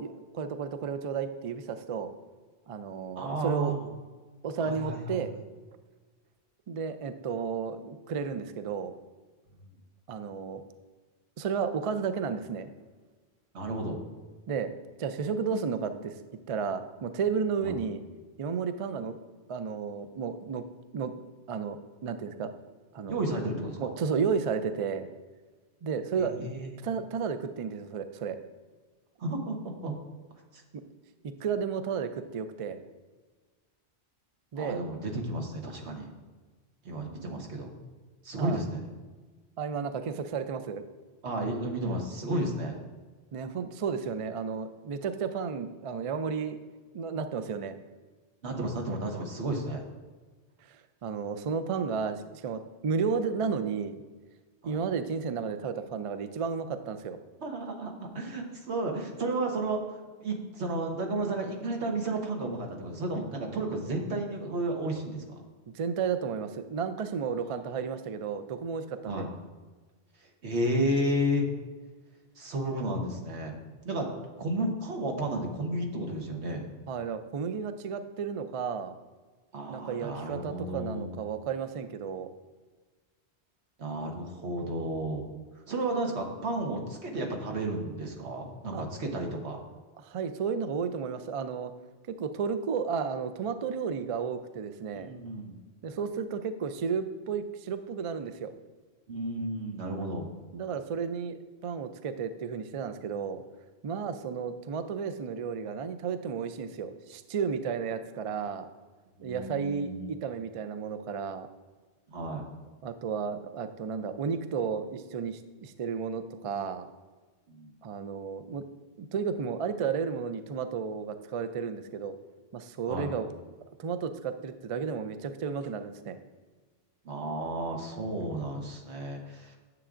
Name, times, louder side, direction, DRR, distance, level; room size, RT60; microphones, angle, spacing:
voice 1, 0.0-2.1 2.7-3.8 4.4-5.3 6.7-8.9 10.1-10.6 11.4-12.7 14.5-14.7 15.0-16.2 16.5-18.0 18.4-19.2 19.5-20.6 20.9-21.1 21.5-22.5 22.9-23.2 23.8-25.1 25.8-26.5 26.8-28.4 30.7-30.8 31.2-32.8 34.5-34.8 38.4-38.6 39.6-40.8 43.3-46.6 46.9-47.8 50.6-54.0 54.7-57.2 65.7-69.3 76.9-79.0 79.7-82.3 88.7-88.8 90.0-91.7 92.1-95.1 95.8-98.5 100.5-103.4 103.8-108.7 109.2-111.5 112.8-116.8 117.8-118.6 119.0-122.2 122.5-123.3 123.8-126.2, right 6 dB, 55° right, 9 dB, 0.3 m, -33 dB
voice 2, 3.2-3.8 4.6-5.2 13.5-14.0 17.6-17.8 23.1-23.9 26.1-26.8 29.2-29.9 30.5-30.6 34.6-36.1 36.8-37.7 38.2-38.9 41.2-42.7 48.4-49.8 54.6-54.8 57.4-59.8 60.2-65.4 67.4-67.5 69.1-69.3 70.4-71.5 72.4-73.6 73.8-74.1 74.4-76.7 79.5-81.1 83.8-85.2 85.7-89.6 95.0-95.5 99.1-100.3 109.2-110.1 112.1-112.4 117.5-117.7 122.9-123.1 127.0-129.6, right 1 dB, 80° right, 1 dB, 1.5 m, -32 dB
9.7 x 7.3 x 2.5 m, 1.3 s
omnidirectional pair, 1.1 m